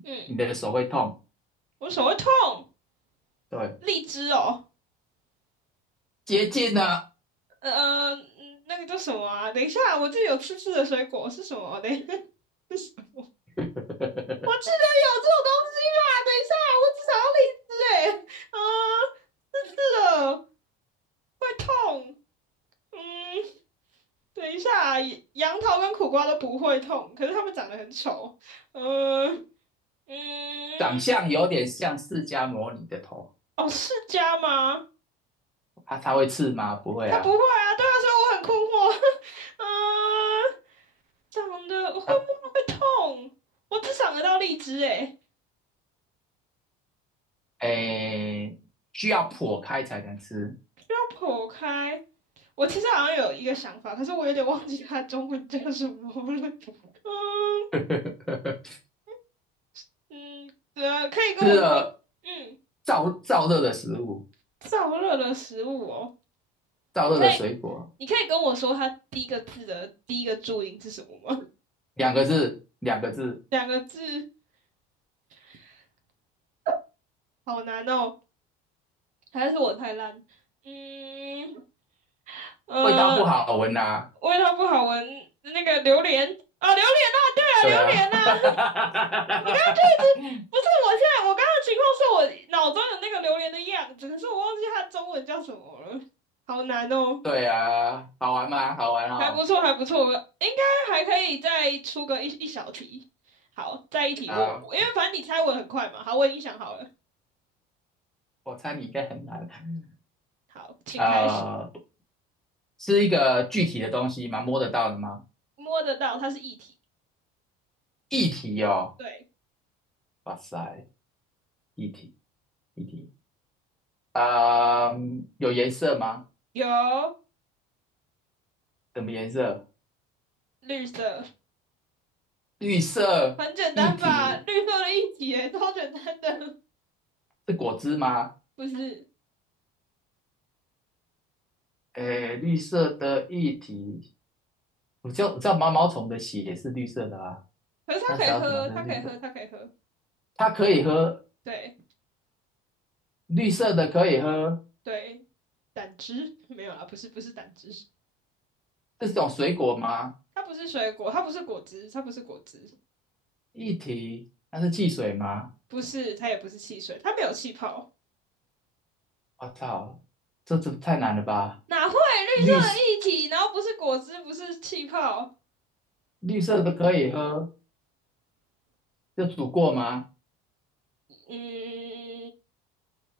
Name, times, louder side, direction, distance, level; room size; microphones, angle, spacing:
voice 1, 0.3-1.1 3.5-3.7 6.3-7.0 13.6-13.7 14.0-14.4 30.8-33.2 35.9-37.3 42.1-42.2 47.6-48.5 48.9-50.5 57.7-58.0 58.3-58.8 61.4-61.9 62.9-64.2 66.9-67.8 72.0-72.5 72.8-73.4 82.8-84.1 87.6-89.6 90.2-90.4 97.2-99.4 104.3-104.6 108.5-109.8 111.0-111.7 112.8-115.2 118.1-118.9 120.3-120.8 121.8-122.0 122.8-123.0 124.1-126.2 128.9-129.6 132.6-133.3 133.8-134.3 137.5-138.3 141.9-144.0 145.0-147.4 148.1-149.0 150.4-151.2 153.3-154.6 159.0-160.1 163.6-164.2 164.5-165.5 169.4-169.9 170.5-171.6 172.4-172.8 176.2-177.5 179.2-180.0, left 1 dB, ahead, 0.5 m, -25 dB
voice 2, 1.8-2.6 3.8-4.6 7.6-12.2 12.7-12.9 14.5-19.1 19.5-20.4 21.4-22.1 22.9-23.5 24.4-29.4 30.1-31.1 33.6-34.8 37.1-40.5 41.3-42.2 42.7-43.3 43.7-45.1 50.9-52.0 52.6-56.5 57.0-57.7 59.1-59.2 60.1-60.5 60.8-61.8 62.3-62.5 64.6-66.1 67.2-67.4 68.0-71.5 73.5-74.2 75.5-75.6 76.7-76.8 77.5-78.1 79.3-80.2 80.7-81.6 82.3-83.2 84.2-86.3 86.6-88.5 89.4-96.0 96.5-97.2 99.2-103.0 103.6-106.9 110.5-111.4 115.6-116.5 119.0-119.2 126.5-127.1 130.6-131.3 133.4-136.5 138.6-139.0 147.9-149.7 151.5-151.7 154.9-155.2 155.8-157.8 160.5-162.7 165.7-167.8 171.7-175.3 181.3-182.3, right 3 dB, 40° right, 0.7 m, -25 dB
4.1 x 2.8 x 3.1 m
cardioid pair, 180°, 19 cm